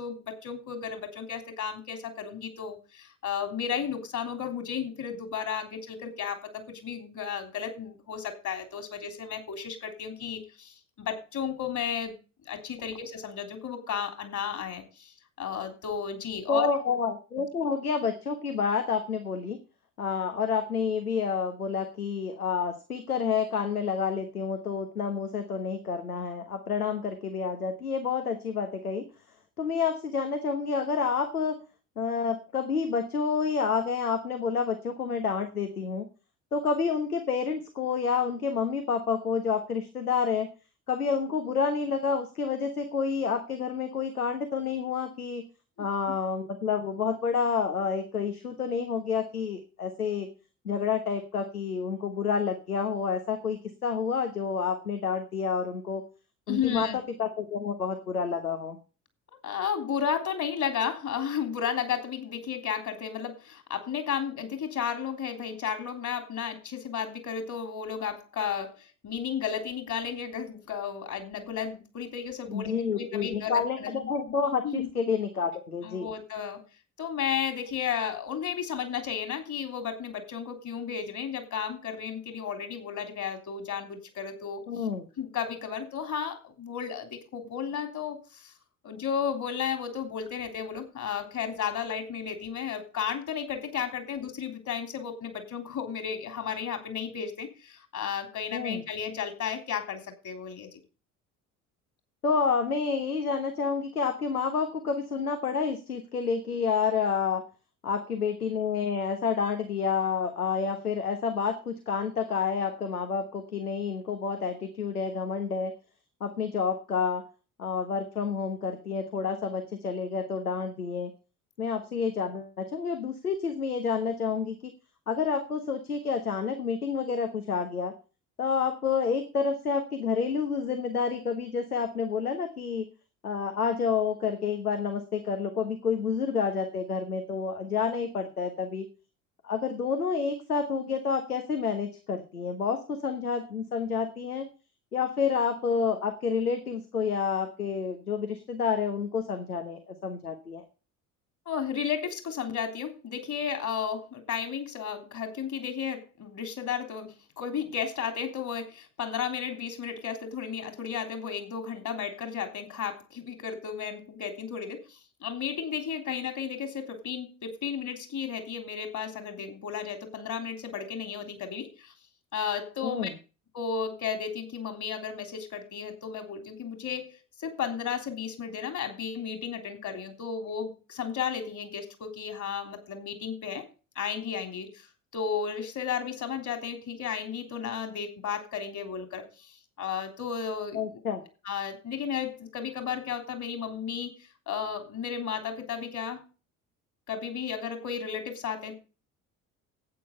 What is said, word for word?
तो बच्चों को अगर बच्चों के ऐसे काम के ऐसा करूँगी तो अ, मेरा ही नुकसान होगा, मुझे ही फिर दोबारा आगे चलकर क्या पता कुछ भी ग गलत हो सकता है। तो उस वज़ह से मैं कोशिश करती हूँ कि बच्चों को मैं अच्छी तरीके से समझा दूँ कि वो का ना आए। अ, तो जी तो और अ, वो तो हो गया बच्चों की बात आपने बोली अ, और आपने ये भी अ, बोला कि अ, स्पीकर है कान में लगा लेती हूँ तो उतना मुँह से तो नहीं करना है, अब प्रणाम करके भी आ जाती है, ये बहुत अच्छी बातें कही। तो मैं आपसे जानना चाहूँगी अगर आप अ, कभी बच्चों ही आ गए, आपने बोला बच्चों को मैं डाँट देती हूँ, तो कभी उनके पेरेंट्स को या उनके मम्मी-पापा को जो आपके रिश्तेदार हैं, कभी उनको बुरा नहीं लगा उसकी वजह से कोई आपके घर में कोई कांड तो नहीं हुआ कि अ, मतलब बहुत बड़ा अ, एक इश्यू तो नहीं हो गया कि ऐसे झगड़ा टाइप का कि उनको बुरा लग गया हो, ऐसा कोई किस्सा हुआ जो आपने डाँट दिया और उनको उनकी हुँ। माता-पिता को जो है बहुत बुरा लगा हो? अ, बुरा तो नहीं लगा अ, बुरा लगा तो भी देखिए क्या करते हैं मतलब अपने काम देखिए चार लोग हैं भाई, चार लोग ना अपना अच्छे से बात भी करें तो वो लोग आपका मीनिंग गलत ही निकालेंगे अगर क अ, न गलत पूरी तरीके से जी, बोलेंगे तभी जी, तभी निकालने गलत वाले हैं तो हर चीज़ के लिए निकालेंगे। जी। वो तो तो मैं देखिए अ, उन्हें भी समझना चाहिए ना कि वो अपने बच्चों को क्यों भेज रहे हैं, जब काम कर रहे हैं उनके लिए ऑलरेडी बोला गया है तो जानबूझकर तो हुँ, कभी-कभार तो हाँ, बोल देखो बोलना तो जो बोलना है वो तो बोलते रहते हैं वो लोग। अ, ख़ैर ज़्यादा लाइट नहीं लेती मैं। कांड तो नहीं करते, क्या करते हैं दूसरी टाइम से वो अपने बच्चों को मेरे हमारे यहाँ पे नहीं भेजते। अ, कहीं न कहीं हुँ। चलिए चलता है, क्या कर सकते हैं बोलिए? जी। तो अ, मैं यही जानना चाहूँगी कि आपके माँ-बाप को कभी सुनना पड़ा इस चीज़ के लिए कि यार अ, आपकी बेटी ने ऐसा डाँट दिया अ, या फिर ऐसा बात कुछ कान तक आए आपके माँ-बाप को कि नहीं इनको बहुत एटीट्यूड है, घमंड है अपनी जॉब का अ, वर्क फ्रॉम होम करती हैं, थोड़ा-सा बच्चे चले गए तो डाँट दिए। मैं आपसे ये जानना चाहूँगी और दूसरी चीज़ मैं ये जानना चाहूँगी कि अगर आपको सोचिए कि अचानक मीटिंग वग़ैरह कुछ आ गया तो आप एक तरफ से आपकी घरेलू ज़िम्मेदारी कभी जैसे आपने बोला ना कि अ, आ जाओ करके एक बार नमस्ते कर लो, कभी कोई बुज़ुर्ग आ जाते हैं घर में तो जाना ही पड़ता है तभी। अगर दोनों एक साथ हो गया तो आप कैसे मैनेज करती हैं? बॉस को समझा समझाती हैं या फिर आप अ, आपके रिलेटिव्स को या आपके जो भी रिश्तेदार हैं उनको समझाने समझाती हैं? ओह! रिलेटिव्स को समझाती हूँ। देखिए अ, टाइमिंग्स अ, घ क्योंकि देखिए रिश्तेदार तो कोई भी गेस्ट आते हैं तो वो पंद्रह मिनट बीस मिनट के वास्ते थोड़ी नहीं थोड़ी आते हैं, वो एक दो घंटा बैठकर जाते हैं, खा पी भी कर तो मैं उनको कहती हूँ थोड़ी देर। अब मीटिंग देखिए कहीं न कहीं देखिए सिर्फ़ फ़िफ़्टीन फ़िफ़्टीन मिनट्स की रहती है मेरे पास, अगर दे बोला जाए तो पंद्रह मिनट से बढ़ के नहीं होती कभी भी। अ, तो मैं हुँ, वो कह देती हूँ कि मम्मी अगर मैसेज करती है तो मैं बोलती हूँ कि मुझे सिर्फ़ पंद्रह से बीस मिनट देना, मैं अभी मीटिंग अटेंड कर रही हूँ। तो वो समझा लेती हैं गेस्ट को कि हाँ, मतलब मीटिंग पे है, आएँगी, आएँगी। तो रिश्तेदार भी समझ जाते हैं, ठीक है आएँगी तो ना देख बात करेंगे बोलकर। अ, तो अच्छा। अ, लेकिन अ, कभी-कभार क्या होता है मेरी मम्मी अ, मेरे माता-पिता भी क्या कभी भी अगर कोई रिलेटिव्स आते हैं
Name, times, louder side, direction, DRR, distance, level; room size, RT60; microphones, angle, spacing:
voice 1, 0.0-12.1 12.5-16.7 56.5-57.0 59.4-74.3 74.6-74.9 75.8-76.6 77.0-84.9 85.2-88.5 88.8-100.7 151.5-171.9 172.3-173.1 173.5-183.7 184.0-184.9 185.1-191.0 191.4-194.1 194.5-196.2 197.1-198.7, left 7 dB, 40° left, 7 dB, 3.4 m, -33 dB
voice 2, 16.5-19.6 20.0-29.0 29.6-31.6 32.0-36.1 36.5-40.5 40.9-45.4 45.8-50.3 50.6-56.0 56.5-56.9 57.2-58.8 72.5-76.1 84.7-85.1 98.5-98.8 102.2-107.4 107.8-115.7 116.2-117.2 117.6-121.1 121.6-124.7 125.1-127.9 128.4-132.8 133.2-138.9 139.4-144.4 144.9-150.6 172.8-173.1 190.7-191.2, left 6 dB, 85° left, 8 dB, 1.2 m, -29 dB
11.5 x 8.9 x 5.4 m, 0.34 s
figure-of-eight pair, 55°, 43 cm